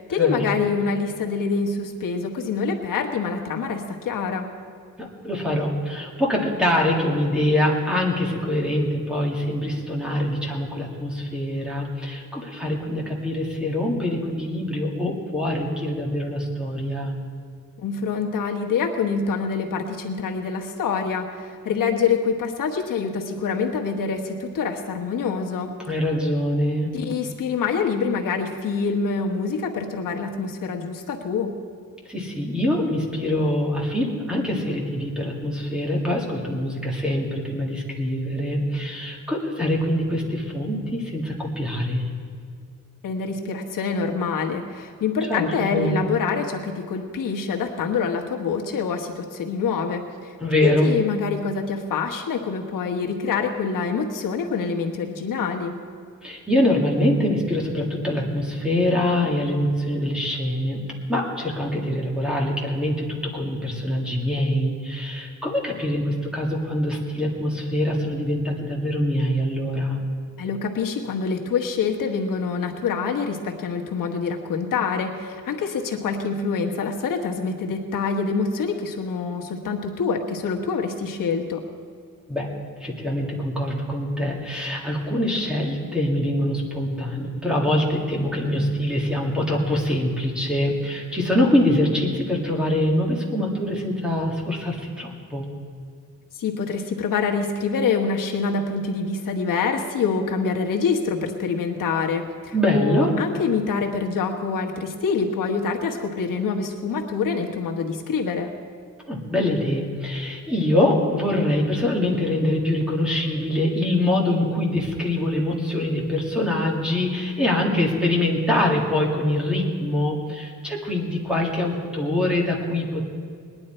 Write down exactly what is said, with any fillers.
Tieni magari una lista delle idee in sospeso, così non le perdi ma la trama resta chiara. Ah, lo farò. Può capitare che un'idea, anche se coerente, poi sembri stonare, diciamo, con l'atmosfera. Come fare quindi a capire se rompe l'equilibrio o può arricchire davvero la storia? Confronta l'idea con il tono delle parti centrali della storia. Rileggere quei passaggi ti aiuta sicuramente a vedere se tutto resta armonioso. Hai ragione. Ti ispiri mai a libri, magari film o musica per trovare l'atmosfera giusta tu? Sì, sì, io mi ispiro a film, anche a serie T V per atmosfere, poi ascolto musica sempre prima di scrivere. Come usare quindi queste fonti senza copiare? Prendere ispirazione è normale. L'importante Certo, è rielaborare ciò che ti colpisce, adattandolo alla tua voce o a situazioni nuove. vero. Chiediti magari cosa ti affascina e come puoi ricreare quella emozione con elementi originali. Io normalmente mi ispiro soprattutto all'atmosfera e alle emozioni delle scene, ma cerco anche di rielaborarle, chiaramente tutto con i personaggi miei. Come capire in questo caso quando stile e atmosfera sono diventati davvero miei allora? E lo capisci quando le tue scelte vengono naturali e rispecchiano il tuo modo di raccontare. Anche se c'è qualche influenza, la storia trasmette dettagli ed emozioni che sono soltanto tue, che solo tu avresti scelto. Beh, effettivamente concordo con te. Alcune scelte mi vengono spontanee, però a volte temo che il mio stile sia un po' troppo semplice. Ci sono quindi esercizi per trovare nuove sfumature senza sforzarsi troppo. Sì, potresti provare a riscrivere una scena da punti di vista diversi o cambiare registro per sperimentare. O Bello? anche imitare per gioco altri stili può aiutarti a scoprire nuove sfumature nel tuo modo di scrivere. Ah, belle idee. Io vorrei personalmente rendere più riconoscibile il modo in cui descrivo le emozioni dei personaggi e anche sperimentare poi con il ritmo. C'è quindi qualche autore da cui po-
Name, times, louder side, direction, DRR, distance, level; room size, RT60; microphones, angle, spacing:
voice 1, 0.0-4.5 17.8-25.7 26.9-31.5 43.0-55.7 70.4-81.6 96.4-108.5, left 5 dB, 85° left, 2 dB, 1.4 m, -26 dB
voice 2, 5.0-17.1 25.9-26.9 32.1-42.1 45.3-46.0 50.4-50.9 56.2-60.8 61.1-70.0 82.3-82.5 82.8-95.4 102.5-103.1 109.1-123.0, left 1 dB, 5° right, -2 dB, 1.9 m, -24 dB
19.5 x 10.5 x 4.4 m, 2.2 s
wide cardioid pair, 165°, 32 cm